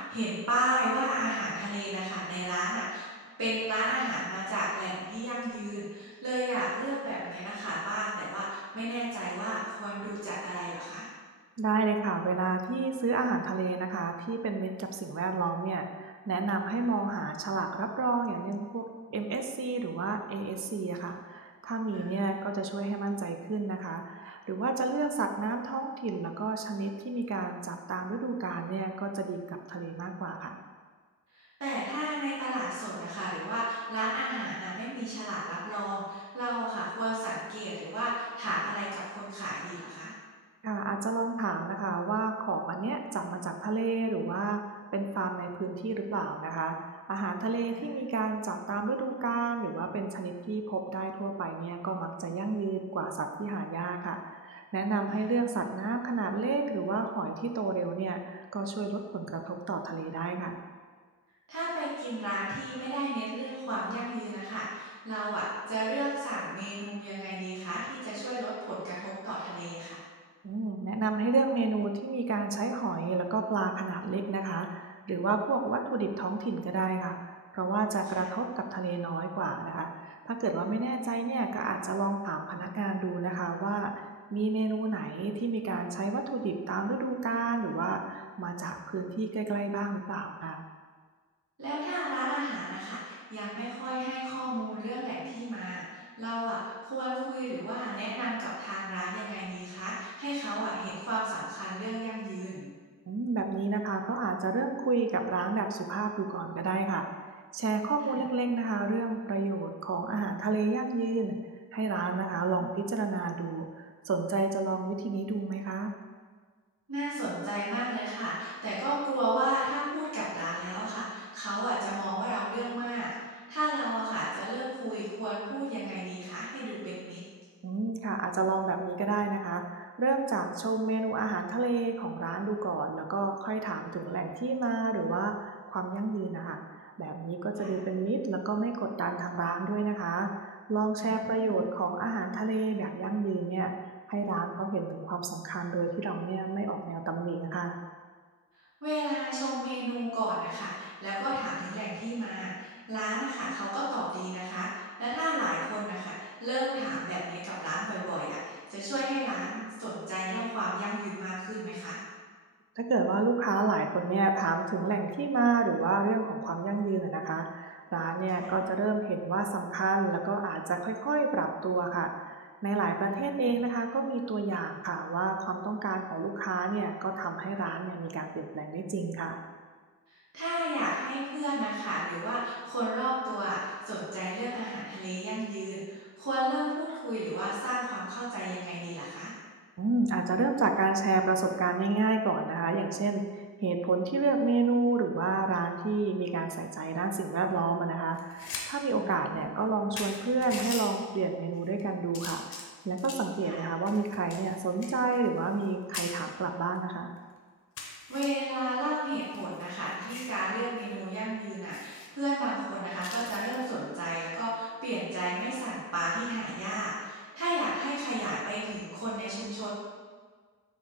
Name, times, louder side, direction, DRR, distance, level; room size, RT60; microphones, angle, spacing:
voice 1, 0.0-3.1 3.4-11.1 21.9-22.4 31.4-40.1 47.7-47.8 55.0-55.5 61.5-70.0 78.1-78.2 91.6-102.7 108.0-108.2 112.3-112.7 116.9-127.2 137.5-137.8 141.0-141.6 148.8-162.0 168.4-168.6 173.0-173.2 173.4-173.5 180.1-189.3 199.0-199.5 203.4-203.6 207.8-219.7, right 1 dB, 80° right, -8 dB, 1.0 m, -33 dB
voice 2, 11.6-30.6 40.6-60.6 70.4-90.6 103.1-107.1 107.5-111.4 111.7-115.9 127.6-143.7 144.1-147.8 162.8-179.4 189.8-207.1, right 4 dB, 60° right, 6 dB, 0.4 m, -30 dB
sound 1, 198.1-198.6 199.0-199.1 199.6-199.7 200.0-200.9 201.5-201.8 202.1-203.3 203.9-205.7 205.9-206.1 206.7-206.8 207.2-207.3 207.8-208.3 209.1-210.4 210.8-210.9 211.2-211.3 211.7-212.1 213.0-213.6 215.3-215.5, left 4 dB, 60° left, 0.6 m, -41 dB
4.2 x 2.8 x 4.3 m, 1.5 s
head